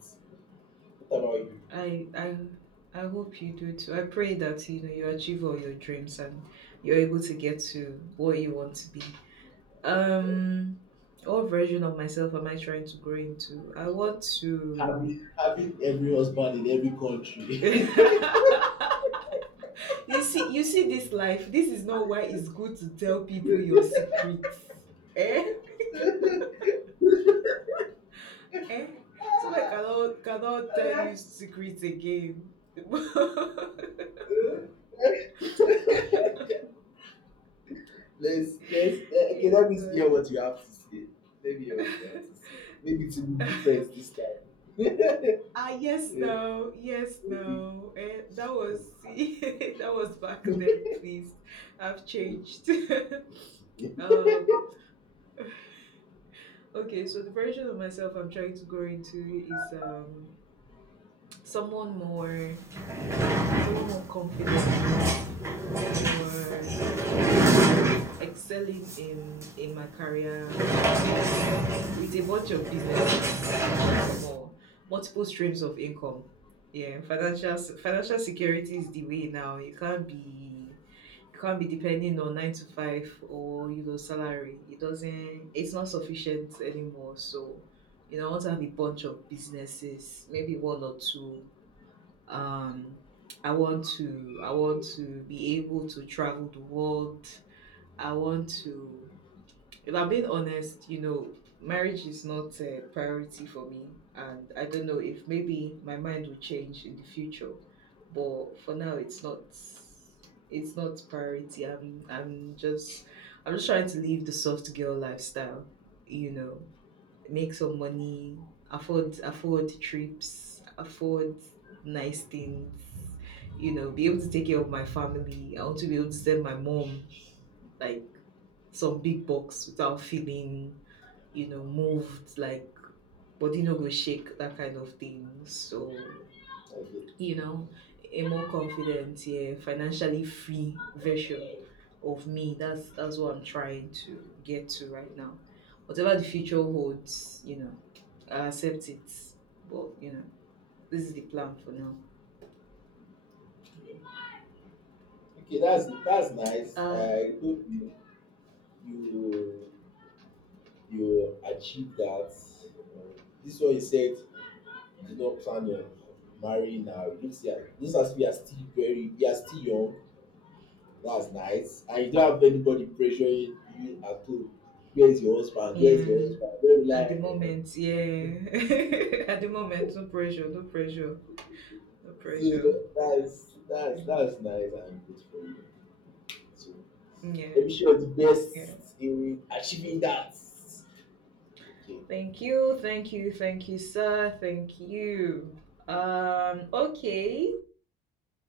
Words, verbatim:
What about you? I I I hope you do too. I pray that you know you achieve all your dreams and you're able to get to what you want to be. Um, what version of myself am I trying to grow into? I want to. Having having every husband in every country. you see, you see this life. This is not why it's good to tell people your secrets. Eh? Eh? So I cannot cannot tell you secrets again. let's let's eh, okay. Let me hear what you have to say. Let me hear what you have to say. Maybe to be different this time. Ah, yes, no, yes, no. Eh, that was that was back then. Please, I've changed. um, okay, so the version of myself I'm trying to grow into is um someone more, someone more confident, more excelling in in my career with a bunch of business or multiple streams of income. Yeah, financial financial security is the way now. You can't be you can't be depending on nine to five or you know salary. It doesn't. It's not sufficient anymore. So you know, I want to have a bunch of businesses, maybe one or two. Um, I want to I want to be able to travel the world. I want to, if I'm being honest, you know, marriage is not a priority for me. And I don't know if maybe my mind will change in the future. But for now, it's not, it's not priority. I'm, I'm just, I'm just trying to live the soft girl lifestyle, you know, make some money, afford, afford trips, afford nice things, you know, be able to take care of my family. I want to be able to send my mom like some big box without feeling, you know, moved like body no go shake that kind of thing. So, Okay. you know, a more confident, yeah, financially free version of me. That's that's what I'm trying to get to right now. Whatever the future holds, you know, I accept it. But you know, this is the plan for now. Okay, that's that's nice. Uh I hope you you you achieve that. Um, this one you said you did not plan on marrying now. It looks like looks as if you are still very you are still young. That's nice. And you don't have anybody pressuring you at all. Where is your husband? Where is your yeah. husband? Where will At the I? moment, yeah. At the moment, no pressure, no pressure, no pressure. So that's that's that's nice and good for you. So Yeah, let me show you the yeah. best in achieving that. Okay. Thank you, thank you, thank you, sir. Thank you. Um, okay.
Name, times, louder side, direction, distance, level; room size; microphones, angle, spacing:
voice 1, 1.1-1.5 14.8-18.6 19.3-20.5 22.3-22.4 23.4-24.5 25.9-27.9 28.5-28.7 29.2-29.7 30.7-31.1 34.2-34.7 35.0-36.6 37.0-37.1 37.7-40.5 40.9-41.0 41.4-42.1 42.8-43.8 44.2-44.3 44.8-45.4 46.1-46.3 47.2-47.6 50.4-51.0 52.3-52.4 53.8-54.7 59.5-59.9 136.0-136.2 136.5-137.0 138.2-138.9 140.8-140.9 154.0-154.4 155.5-157.9 158.8-159.7 160.9-162.3 162.9-163.1 163.4-165.9 166.4-169.9 171.0-173.5 173.7-174.4 175.0-177.5 179.8-179.9 182.4-183.3 183.7-185.0 185.3-185.5 186.3-186.4 187.5-188.5 189.0-190.3 191.9-192.0, left 4 dB, 25° left, 0.7 m, -26 dB
voice 2, 1.7-2.6 2.9-9.5 9.8-10.7 11.2-15.0 17.6-19.3 19.7-24.4 25.2-26.1 26.4-26.5 28.1-32.5 32.8-34.3 35.4-35.6 35.9-36.0 36.4-36.5 38.6-40.2 41.8-42.8 43.4-43.9 45.5-53.6 54.0-54.4 55.4-56.0 56.3-60.3 61.4-62.7 63.6-65.3 65.8-66.8 67.6-70.7 71.0-71.6 71.9-76.2 76.7-87.6 88.1-91.5 92.3-93.0 93.4-99.1 99.8-101.3 101.6-107.6 108.1-109.8 110.5-115.6 116.1-116.7 117.2-121.3 121.8-127.4 127.8-128.0 128.7-132.9 133.4-136.2 137.2-141.5 142.0-147.8 148.3-149.3 149.6-150.3 150.9-152.0 153.7-154.0 156.8-157.1 159.3-159.4 175.7-176.4 176.9-181.8 182.0-182.7 183.9-184.2 187.2-187.6 188.6-188.7 191.6-195.5 195.9-197.6, right 7 dB, 80° right, 0.5 m, -32 dB
Chair moving on a wood floor, 62.3-62.4 62.7-68.4 68.9-69.0 69.4-69.5 70.4-74.3, right 1 dB, 15° right, 0.6 m, -26 dB
3.4 x 2.2 x 2.7 m
supercardioid pair, 95°, 20 cm